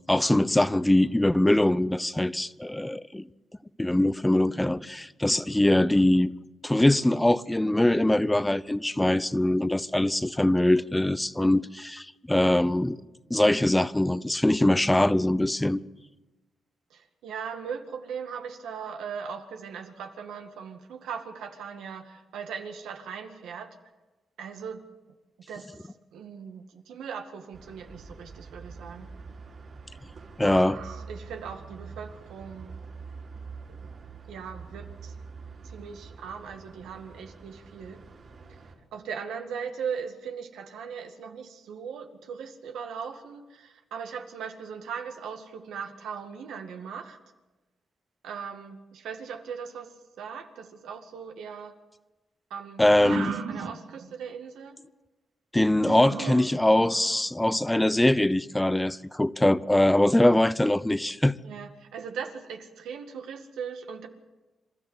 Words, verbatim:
auch so mit Sachen wie Übermüllung, dass halt, äh, Übermüllung, Vermüllung, keine Ahnung, dass hier die Touristen auch ihren Müll immer überall hinschmeißen und dass alles so vermüllt ist und ähm, solche Sachen. Und das finde ich immer schade, so ein bisschen. Ja, Müllproblem habe ich da äh, auch gesehen. Also gerade wenn man vom Flughafen Catania weiter in die Stadt reinfährt. Also das, mh, die die Müllabfuhr funktioniert nicht so richtig, würde ich sagen. Und Ja, ich finde auch die Bevölkerung, ja, wirkt ziemlich arm. Also die haben echt nicht viel. Auf der anderen Seite ist, finde ich, Catania ist noch nicht so touristenüberlaufen. Aber ich habe zum Beispiel so einen Tagesausflug nach Taormina gemacht. Ähm, ich weiß nicht, ob dir das was sagt. Das ist auch so eher am, an der ähm, Ostküste der Insel. den Ort kenne ich aus, aus einer Serie, die ich gerade erst geguckt habe, äh, aber selber war ich da noch nicht. Ja, also das ist extrem touristisch und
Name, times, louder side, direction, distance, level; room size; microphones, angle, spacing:
voice 1, 0.1-3.3 3.8-6.3 6.6-13.0 13.3-15.8 30.4-30.8 52.8-53.3 55.5-61.4, left 1 dB, 10° left, 0.6 m, -22 dB
voice 2, 16.9-23.8 24.4-24.8 25.5-25.7 26.1-29.1 30.4-32.7 34.3-35.1 35.6-38.0 38.9-47.2 48.2-51.7 52.5-54.8 55.8-57.2 61.4-64.1, right 6 dB, 90° right, 2.0 m, -38 dB
sound 1, 27.5-38.7, right 5 dB, 55° right, 4.9 m, -45 dB
27.0 x 13.0 x 8.3 m
cardioid pair, 85°, 0 cm